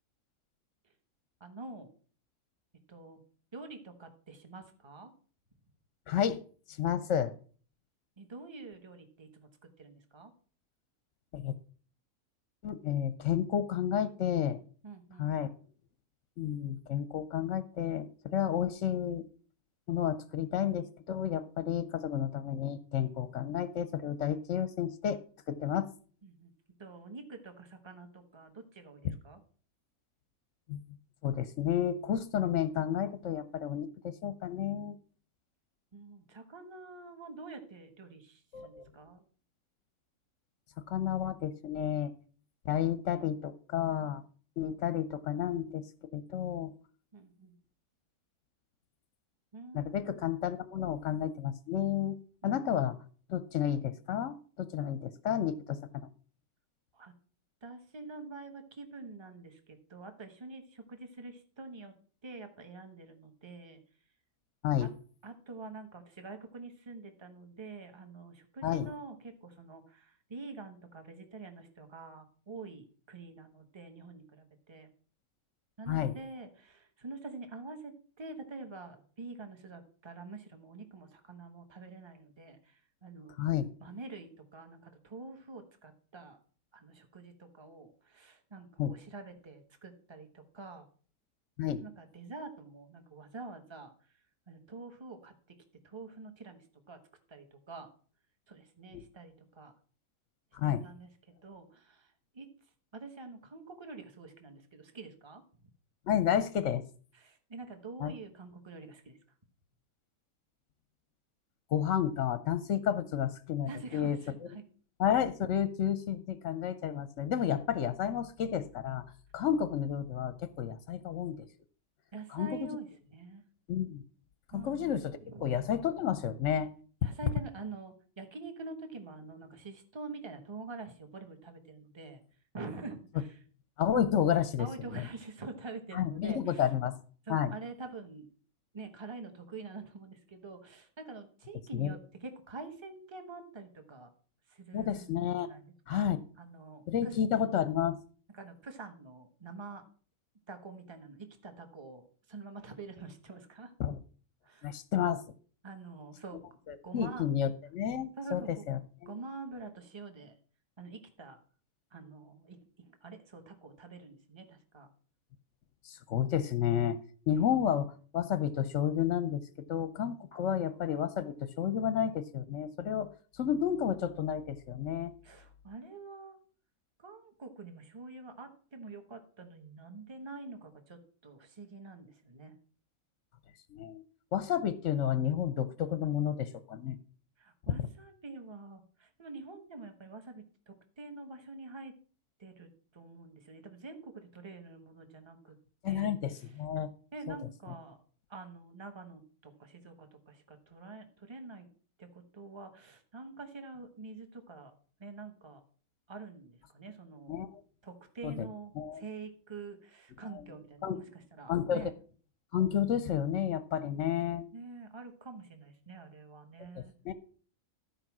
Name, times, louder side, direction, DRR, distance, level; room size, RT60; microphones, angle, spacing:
voice 1, 1.4-1.9 2.9-3.2 3.5-5.1 8.2-9.5 9.8-10.3 14.8-15.3 26.2-26.5 26.8-29.4 35.9-39.2 47.1-47.5 49.5-50.2 56.9-57.1 57.6-61.9 62.2-63.8 64.8-64.9 65.2-74.9 75.8-82.7 83.0-83.3 83.8-86.4 86.7-90.8 91.8-93.9 94.5-95.3 95.8-96.6 96.9-97.9 98.5-99.7 100.7-101.1 101.4-102.1 102.3-102.5 102.9-105.4 107.2-109.2 113.7-114.6 122.1-123.4 124.5-125.0 125.3-125.5 127.0-132.2 132.5-133.4 134.6-136.6 137.3-138.3 138.7-144.1 144.5-145.2 145.4-146.0 146.4-147.1 148.3-149.8 150.5-152.0 152.3-153.7 154.5-154.7 155.6-156.4 156.8-157.2 158.2-158.6 159.1-160.3 160.8-161.4 161.9-164.9 175.2-176.4 177.0-182.5 187.4-191.9 192.4-192.7 192.9-195.5 195.9-196.1 197.1-198.0 198.3-201.6 202.0-202.1 202.3-204.7 205.0-205.6 206.1-207.4 207.8-211.1 211.4-211.9 214.5-216.9, right 3 dB, 20° right, 6 dB, 1.2 m, -46 dB
voice 2, 6.1-6.4 6.7-7.3 11.3-11.5 12.6-14.6 15.2-15.5 16.4-19.3 19.9-25.2 25.5-25.9 29.0-29.2 30.7-30.8 31.2-35.0 38.5-38.9 40.9-42.1 42.7-44.2 44.6-45.8 46.1-46.7 49.7-52.2 52.4-53.0 53.3-56.1 64.6-64.9 68.6-68.9 75.9-76.2 83.4-83.7 88.8-89.0 91.6-91.8 98.9-99.0 100.5-100.8 106.1-106.8 108.0-108.1 111.7-114.2 115.0-119.0 119.3-121.5 122.3-122.7 123.7-124.0 124.5-126.7 127.0-127.1 133.8-135.0 135.9-136.9 137.3-137.5 141.7-141.9 144.7-145.5 145.9-146.2 146.9-148.0 153.8-154.0 154.6-155.2 156.7-159.1 165.8-167.0 167.3-175.1 183.7-184.0 184.3-187.0 187.7-187.9 195.8-196.9 197.3-197.4 207.3-207.6 208.2-208.5 208.7-209.0 210.8-211.0 211.5-211.9 212.5-214.4 216.8-217.1, left 9 dB, 60° left, 13 dB, 0.9 m, -31 dB
13.5 x 4.9 x 6.0 m, 0.42 s
omnidirectional pair, 1.6 m